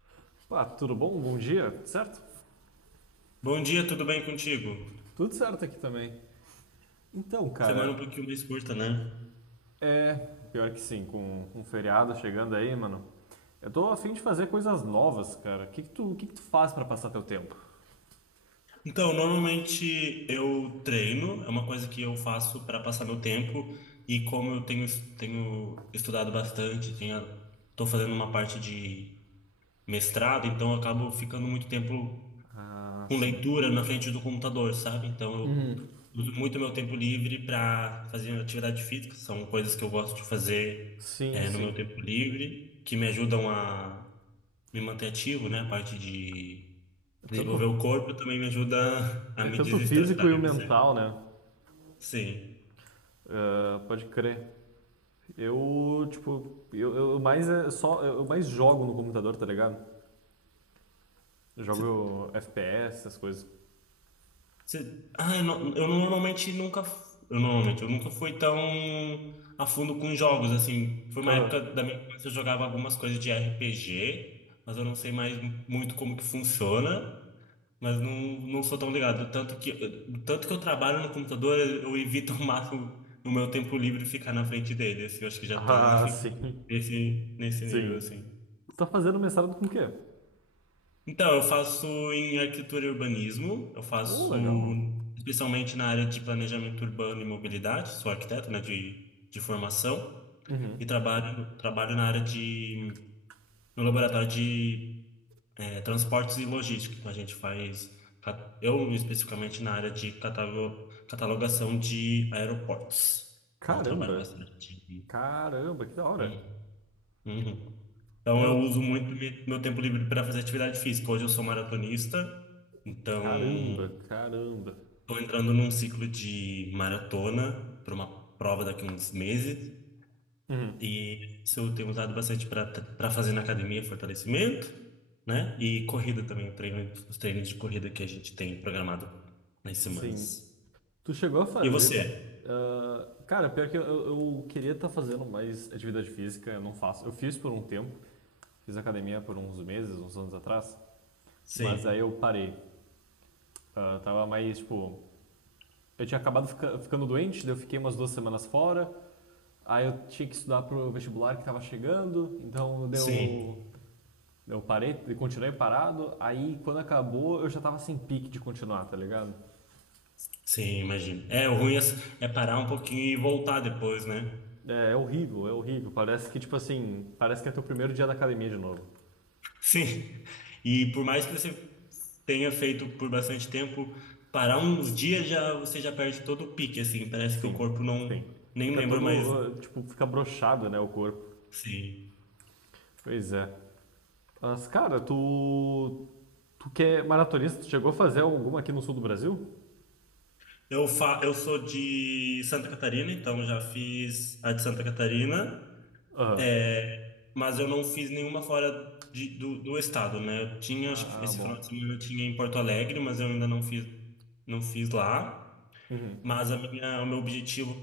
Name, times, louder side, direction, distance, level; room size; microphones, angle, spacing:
voice 1, 0.5-2.1 5.2-6.1 7.1-7.9 9.8-10.3 10.5-13.0 13.6-17.7 32.5-33.4 35.4-35.8 41.1-41.7 47.3-47.6 49.4-51.2 51.7-52.0 53.3-54.4 55.4-56.4 56.7-59.8 61.6-63.4 71.2-71.5 85.5-86.5 87.7-88.0 88.8-89.9 94.0-94.7 100.5-100.8 113.6-114.2 115.1-116.3 118.4-118.6 123.2-124.7 130.5-130.7 140.0-140.3 141.1-141.9 142.4-147.9 148.7-150.6 151.6-152.5 153.8-155.0 156.0-158.9 159.7-163.5 164.5-169.3 174.6-178.8 187.4-187.6 188.1-188.2 188.7-191.2 193.0-193.5 194.4-195.9 196.6-199.4 206.1-206.4 210.9-211.6 215.9-216.2, right 3 dB, 85° right, 1.3 m, -29 dB
voice 2, 3.4-4.8 7.7-9.1 18.7-27.3 27.8-29.1 29.9-32.1 33.1-35.5 36.1-40.8 41.3-42.6 42.9-44.1 44.7-46.6 47.3-50.5 52.0-52.4 61.8-61.9 64.7-67.0 67.3-74.2 74.7-77.1 77.8-82.9 83.2-86.2 86.7-88.3 91.1-99.0 99.3-100.0 100.8-103.0 103.8-104.9 105.6-107.9 108.2-113.2 113.7-115.0 116.2-116.4 117.3-117.6 118.3-122.4 122.9-123.9 125.1-128.1 128.4-129.6 130.8-131.2 131.5-134.7 135.3-139.1 139.6-140.4 141.6-142.1 151.5-151.9 162.9-163.4 170.5-174.4 179.6-181.6 182.3-188.2 188.6-189.4 191.5-191.9 200.5-205.6 206.4-207.0 207.4-208.9 209.1-213.9 214.5-215.3 215.7-217.7, left 3 dB, 35° left, 2.0 m, -30 dB
23.5 x 22.5 x 9.8 m
head